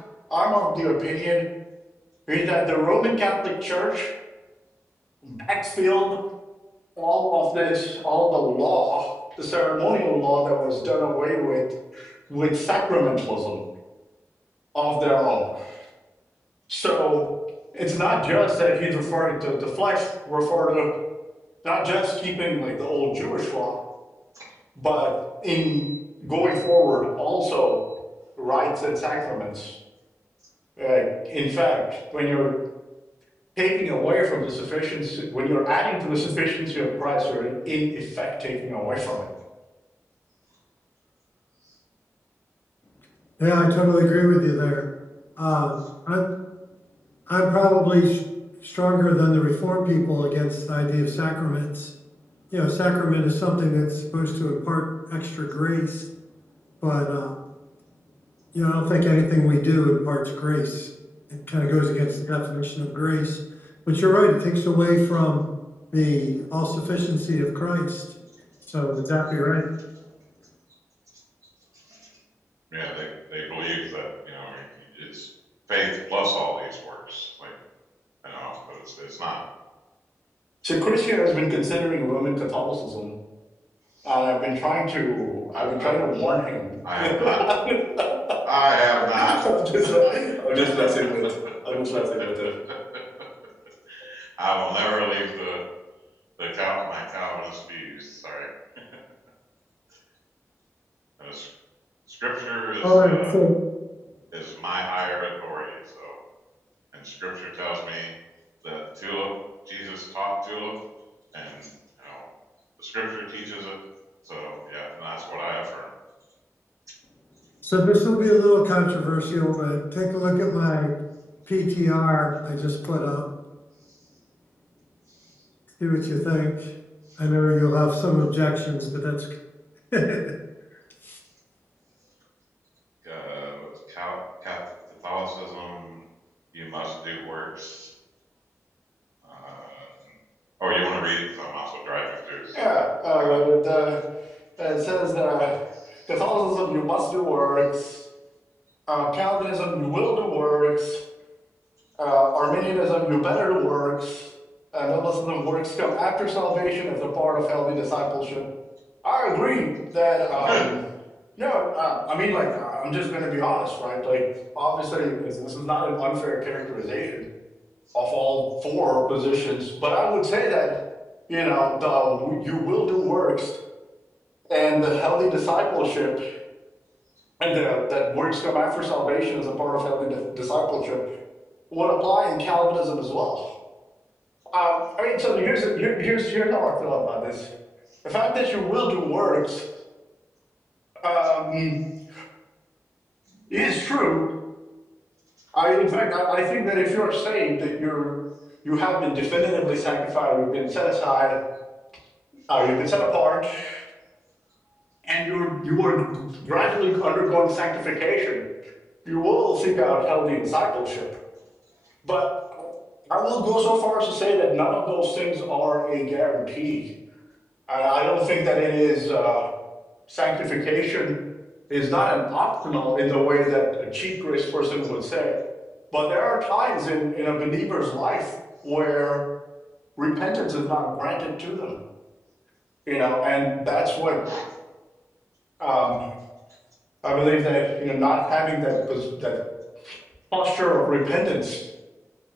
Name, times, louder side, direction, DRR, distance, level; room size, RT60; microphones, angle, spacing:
voice 1, 0.3-1.4 2.3-4.1 5.2-6.2 7.0-11.6 11.9-13.6 14.7-15.8 16.7-17.2 17.7-20.9 21.6-23.8 24.8-25.1 25.4-25.8 26.2-27.8 28.4-29.8 30.8-32.5 33.6-39.3 80.6-83.1 84.0-88.1 89.4-91.2 91.6-92.5 142.5-144.0 144.6-145.6 145.9-148.0 148.9-151.0 152.0-154.3 154.7-158.4 159.0-160.7 161.4-164.2 164.5-167.3 167.9-170.8 171.3-173.5 174.5-176.4 177.4-181.0 181.7-183.6 184.5-187.5 188.0-189.6 191.0-191.8 192.1-192.2 193.5-194.2 195.5-198.2 198.6-201.4 202.5-203.9 205.0-208.4 209.1-211.1 212.0-212.7 213.1-216.9 217.7-219.5 220.1-221.1 221.7-225.3 225.9-228.3 228.6-229.2 230.0-231.8 232.9-234.2 235.6-236.1 237.0-239.4 239.8-240.0 240.3-241.7, equal, ahead, -5 dB, 0.8 m, -23 dB
voice 2, 25.5-26.0 26.5-26.8 71.9-72.0 72.7-74.7 74.9-75.3 75.7-77.5 78.2-79.4 84.0-84.1 85.5-85.9 86.8-87.4 88.5-89.4 90.0-90.7 92.2-92.7 93.9-95.6 96.4-98.5 101.2-101.5 102.1-103.3 104.3-106.1 106.9-108.1 108.6-109.3 109.7-110.7 111.3-111.7 112.0-112.3 112.8-113.8 114.2-115.9 125.2-125.3 127.1-127.2 133.0-134.6 135.0-136.0 136.5-137.9 139.2-140.1 140.6-142.7 143.2-143.4 145.9-146.1 160.4-160.6 234.3-234.4, right 1 dB, 85° right, -4 dB, 0.8 m, -29 dB
voice 3, 43.4-44.9 45.4-45.7 46.1-46.2 47.3-48.2 48.6-51.9 52.5-54.8 55.1-56.0 56.8-57.3 58.5-60.9 61.5-63.4 63.9-65.4 65.9-68.0 68.7-69.7 102.8-103.6 117.6-120.9 121.5-123.3 125.8-126.7 127.2-129.3 129.9-130.2 131.0-131.2, left 1 dB, 40° left, 0 dB, 0.6 m, -21 dB
2.5 x 2.3 x 3.2 m, 1.1 s
wide cardioid pair, 65°, 5 cm